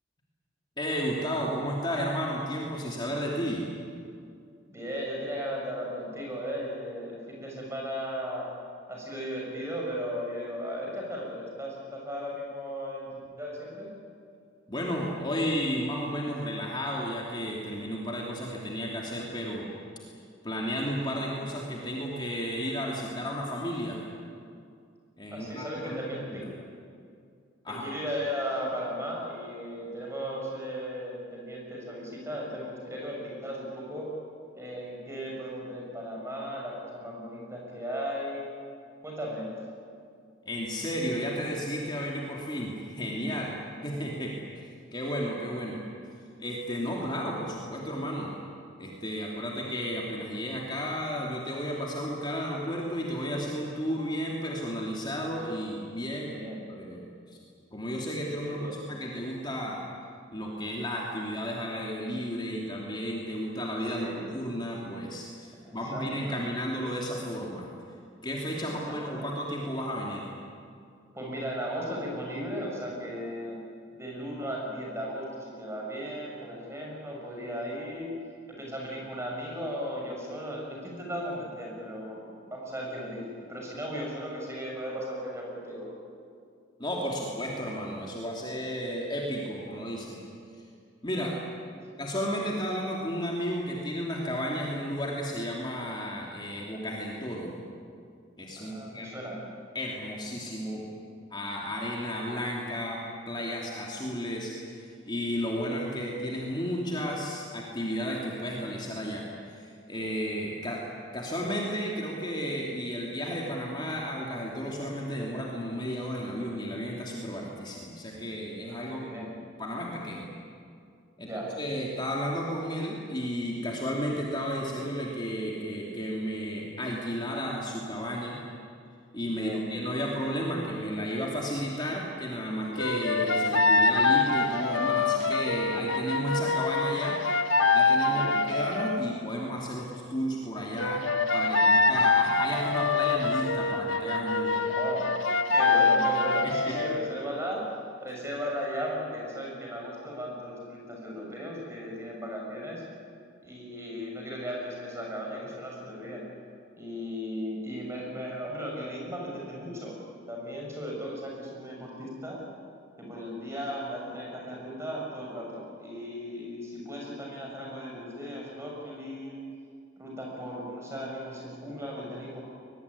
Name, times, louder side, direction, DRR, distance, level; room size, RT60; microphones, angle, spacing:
voice 1, 0.8-3.7 14.7-19.7 20.1-24.0 25.2-26.5 27.6-27.9 40.4-43.5 43.8-44.3 44.9-45.8 46.4-48.3 48.8-56.3 56.7-57.4 57.7-59.8 60.3-67.7 68.2-70.3 86.8-90.2 90.5-90.6 91.0-91.3 92.0-97.6 98.4-99.1 99.7-100.8 101.3-103.0 103.3-110.8 111.1-119.0 119.6-120.3 121.2-121.3 121.6-128.4 129.1-137.4 137.7-141.0 141.3-144.6 146.4-146.7, equal, 25° left, -2 dB, 2.9 m, -33 dB
voice 2, 4.7-8.5 8.9-13.9 25.3-26.5 27.7-34.1 34.5-38.5 39.0-39.5 43.9-44.0 56.3-56.7 58.4-58.8 63.9-64.4 65.6-66.4 68.9-69.3 71.1-73.6 73.9-78.1 78.5-85.9 91.8-91.9 98.6-99.4 118.7-119.3 121.2-121.5 129.3-129.7 138.1-138.4 144.6-145.2 145.5-147.7 148.0-152.8 153.4-156.3 156.8-160.0 160.3-162.4 163.0-169.4 170.0-172.4, equal, 15° right, -2 dB, 6.9 m, -36 dB
sound 1, 132.8-139.0 140.8-147.0, left 3 dB, 85° left, 1.9 m, -24 dB
22.5 x 22.0 x 9.8 m, 2.3 s
head